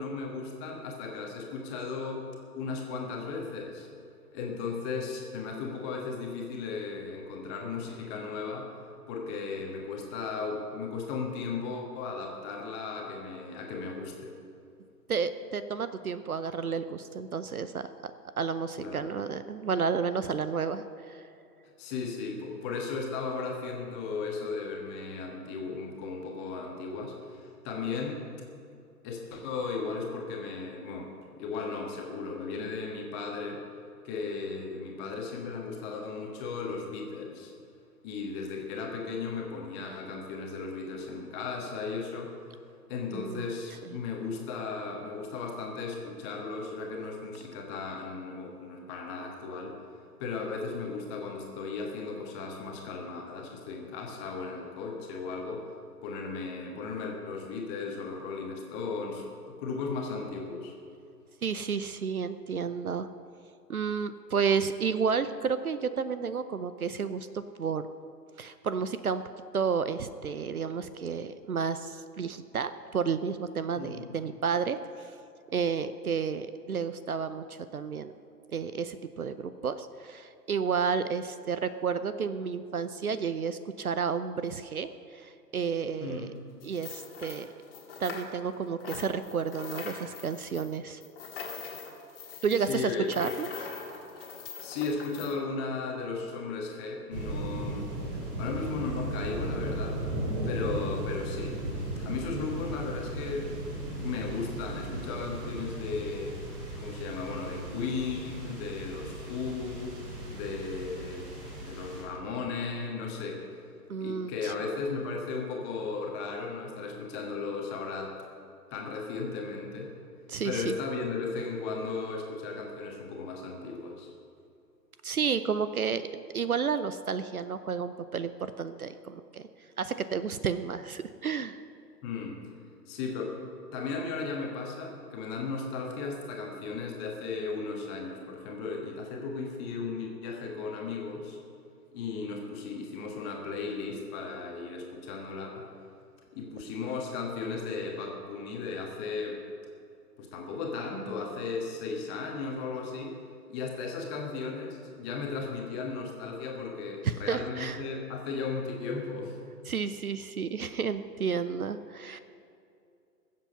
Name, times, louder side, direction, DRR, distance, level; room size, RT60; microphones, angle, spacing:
voice 1, 0.0-2.2 2.5-3.9 4.3-8.7 9.1-14.3 18.8-19.1 21.8-28.3 29.0-33.6 34.0-37.5 38.0-42.4 42.9-49.8 50.2-55.7 56.0-59.2 59.6-60.7 73.8-74.1 86.0-86.4 92.7-93.3 94.6-97.9 98.4-100.0 100.4-101.7 102.0-106.4 106.8-110.0 110.3-111.3 111.6-113.6 114.0-118.2 118.7-119.9 120.4-124.1 132.0-132.4 132.9-133.4 133.7-141.4 141.9-145.7 146.3-149.4 150.2-153.2 153.5-159.4, left 4 dB, 15° left, 0 dB, 1.4 m, -36 dB
voice 2, 15.1-18.1 18.4-21.2 43.1-43.5 43.8-44.0 61.4-63.1 63.7-67.9 68.4-69.2 69.5-75.1 75.5-78.1 78.5-86.3 86.6-87.5 88.0-91.0 92.4-93.5 113.9-114.5 120.3-120.7 125.0-126.1 126.3-129.4 129.8-131.6 157.0-157.8 159.7-162.2, right 6 dB, 60° right, 12 dB, 0.7 m, -31 dB
sound 1, 86.6-88.5 88.8-95.3, left 5 dB, 35° left, 1.8 m, -43 dB
sound 2, 97.1-112.0, right 1 dB, 30° right, 3.2 m, -36 dB
21.0 x 7.6 x 5.5 m, 2.5 s
figure-of-eight pair, 130°, 49 cm